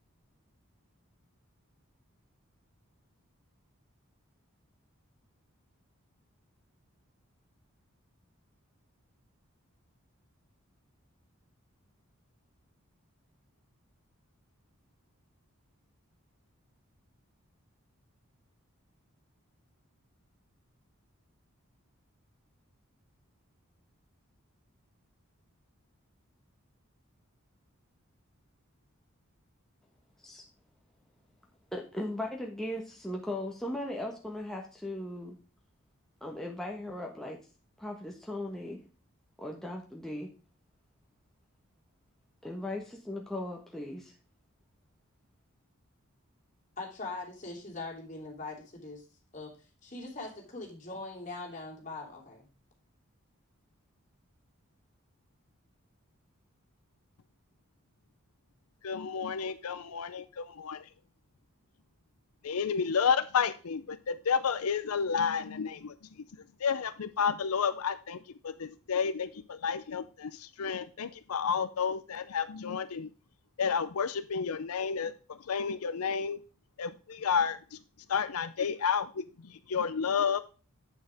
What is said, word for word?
Invite against Nicole. Somebody else gonna have to um invite her up, like Prophetess Tony or Doctor D. Invite Sister Nicole up, please. I tried. It says she's already been invited to this. Uh, she just has to click join now down at the bottom. Okay. Good morning, good morning, good morning. The enemy love to fight me, but the devil is a lie in the name of Jesus. Dear Heavenly Father, Lord, I thank you for this day. Thank you for life, health, and strength. Thank you for all those that have joined and that are worshiping your name, that are proclaiming your name, that we are starting our day out with your love,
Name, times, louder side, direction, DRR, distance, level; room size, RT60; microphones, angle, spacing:
voice 1, 31.7-35.4 36.2-37.4 37.8-38.8 39.4-40.3 42.4-44.1, left 1 dB, ahead, -1 dB, 1.2 m, -38 dB
voice 2, 46.8-49.0 49.3-52.5, left 3 dB, 35° left, -1 dB, 3.0 m, -42 dB
voice 3, 58.8-60.9 62.4-66.0 66.6-73.1 73.6-76.4 76.8-77.8 78.1-80.4, left 6 dB, 85° left, 13 dB, 0.5 m, -31 dB
8.5 x 7.2 x 3.4 m, 0.34 s
head